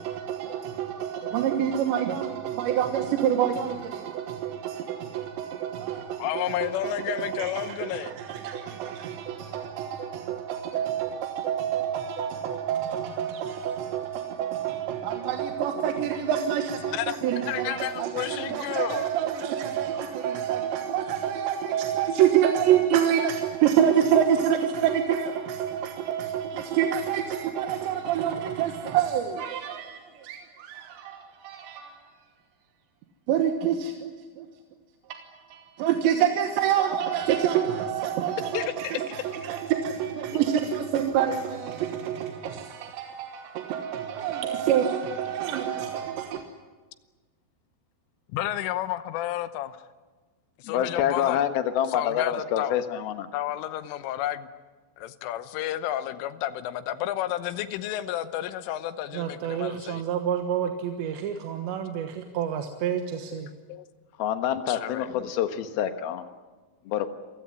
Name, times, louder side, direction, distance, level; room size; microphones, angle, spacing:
voice 1, 0.0-32.1 33.3-34.5 35.1-46.4 59.1-63.5, right 9 dB, 70° right, 3.4 m, -27 dB
voice 2, 6.2-8.1 16.9-17.2 17.4-19.1 38.5-38.7 40.3-40.4 48.3-49.9 50.6-51.4 51.9-52.8 53.3-54.5 55.0-60.0 62.1-62.4 63.3-63.9 64.7-65.3, left 13 dB, 85° left, 3.5 m, -31 dB
voice 3, 50.6-53.3 64.2-65.5 65.8-66.2 66.9-67.1, left 10 dB, 65° left, 2.7 m, -26 dB
28.0 x 16.0 x 9.9 m
omnidirectional pair, 5.6 m